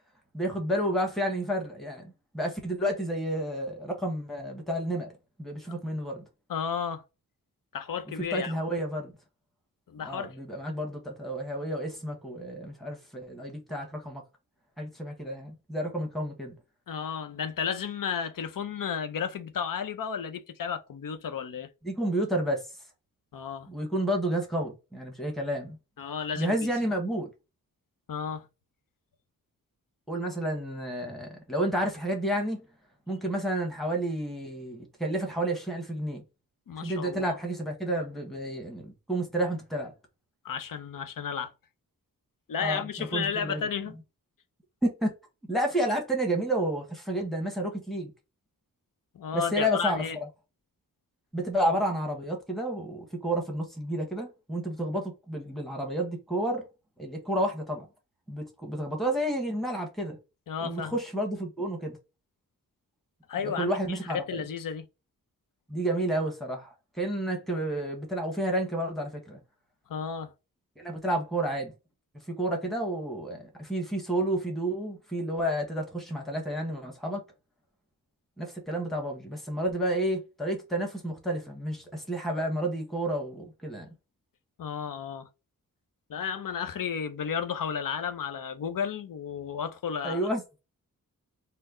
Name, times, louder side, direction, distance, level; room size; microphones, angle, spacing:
voice 1, 0.3-5.1 5.4-6.2 8.3-9.1 10.0-14.2 14.8-16.5 21.8-22.6 23.7-25.8 26.4-27.3 30.1-32.6 33.1-36.2 36.8-39.9 42.6-43.6 44.8-45.1 45.5-48.1 49.3-50.0 51.3-56.7 57.0-57.9 58.3-60.2 60.6-62.0 63.4-64.4 65.7-69.4 70.8-71.7 72.3-77.2 78.4-83.9 90.0-90.6, right 1 dB, ahead, 1.3 m, -30 dB
voice 2, 6.5-7.0 7.7-8.6 9.9-10.3 16.9-21.7 23.3-23.7 26.0-26.6 28.1-28.5 36.7-37.4 40.4-41.5 42.5-44.0 49.1-50.2 60.5-60.9 63.3-64.9 69.9-70.3 84.6-85.3 86.1-90.2, left 7 dB, 70° left, 0.7 m, -33 dB
4.3 x 2.1 x 3.7 m
wide cardioid pair, 140°, 35 cm